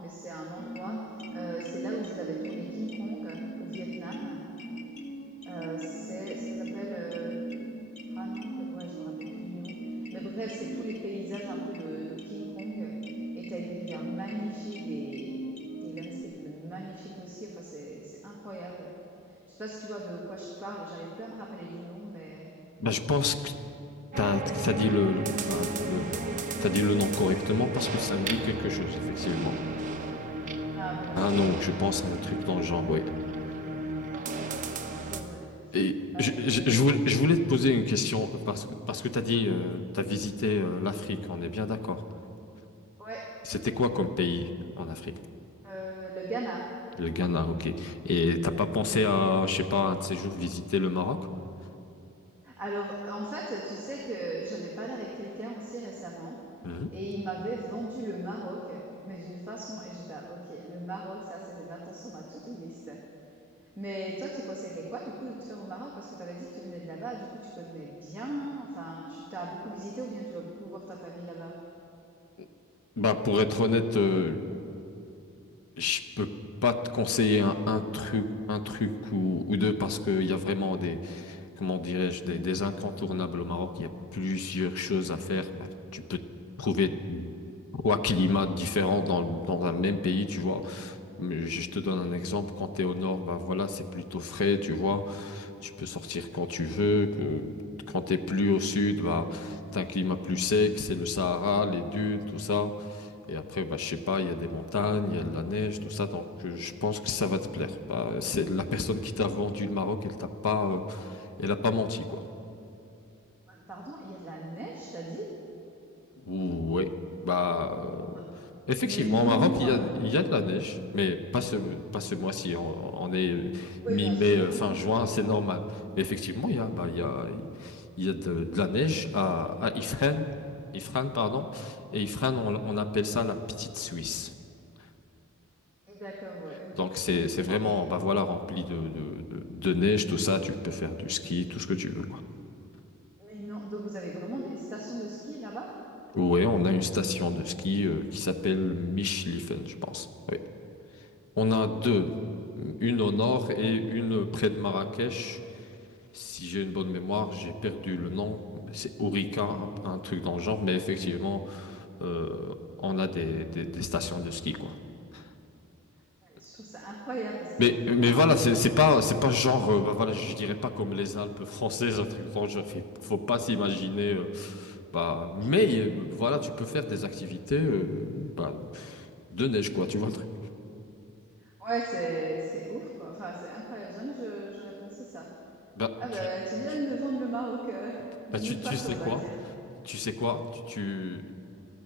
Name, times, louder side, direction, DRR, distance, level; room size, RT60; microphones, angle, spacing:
voice 1, 0.0-4.4 5.4-7.4 8.1-12.9 13.4-18.9 19.2-22.5 30.7-32.2 34.9-35.8 36.1-36.8 43.0-43.2 45.6-46.6 52.4-56.4 56.9-63.0 63.6-71.6 113.5-115.3 118.0-118.2 118.8-119.8 123.8-124.8 135.8-136.7 137.4-137.7 143.2-145.7 152.2-152.3 166.2-167.7 168.0-168.2 181.4-185.3 186.0-189.4, right 1 dB, 10° right, -5 dB, 1.6 m, -37 dB
sound 1, 0.6-16.2, right 2 dB, 35° left, 0.9 m, -39 dB
voice 2, 22.8-23.5 24.2-26.3 26.6-29.6 31.1-33.0 35.7-42.0 43.5-44.5 44.8-45.2 47.0-51.2 56.6-56.9 73.0-74.4 75.8-76.3 76.6-86.2 86.6-87.3 87.7-97.6 97.9-112.2 116.2-116.9 117.2-118.1 118.7-130.3 130.7-134.3 136.8-142.2 146.1-150.4 151.4-152.1 152.6-155.4 156.1-164.8 165.1-165.2 167.6-179.1 179.3-180.3 185.8-185.9 188.4-189.2 189.8-191.2, left 3 dB, 90° left, 8 dB, 0.7 m, -28 dB
sound 2, 24.1-35.2, right 2 dB, 35° right, 0.9 m, -34 dB
14.0 x 13.5 x 6.6 m, 2.8 s
head